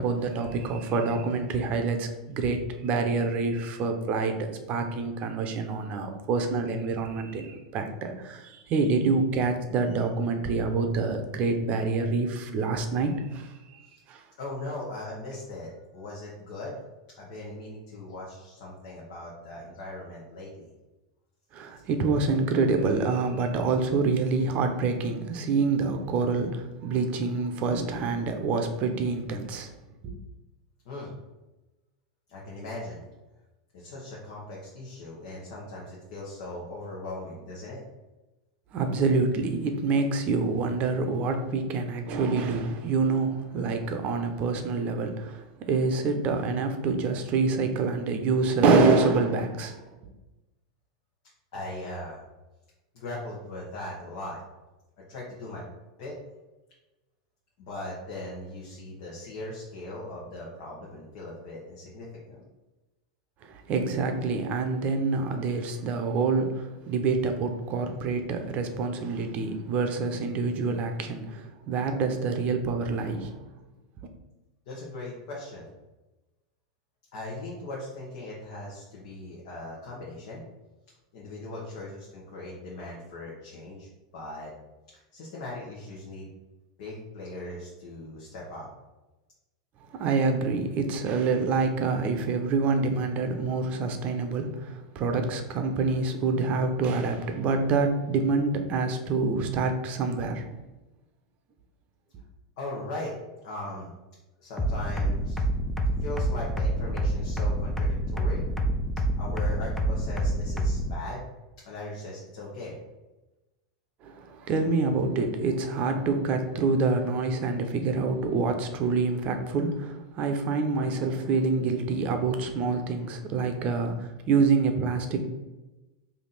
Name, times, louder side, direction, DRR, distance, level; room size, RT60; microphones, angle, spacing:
voice 1, 0.0-13.5 14.1-14.2 21.5-29.7 30.0-30.1 38.7-49.8 63.4-73.3 89.9-100.5 114.0-125.2, right 4 dB, 45° right, 6 dB, 0.6 m, -26 dB
voice 2, 14.4-16.8 17.1-20.7 30.8-31.1 32.3-33.0 33.7-37.8 51.5-52.2 52.9-54.4 55.1-55.7 56.0-56.1 57.6-62.4 74.7-75.7 77.1-80.4 81.1-83.9 84.1-84.5 84.9-86.3 86.8-88.7 102.6-103.1 103.4-103.9 104.4-105.4 106.0-108.4 109.2-111.2 111.6-112.8, left 2 dB, 65° left, -4 dB, 1.1 m, -39 dB
sound 1, 104.6-110.9, right 1 dB, 5° left, 0.5 m, -27 dB
3.4 x 2.7 x 4.1 m, 1.1 s
hypercardioid pair, 115°, 4 cm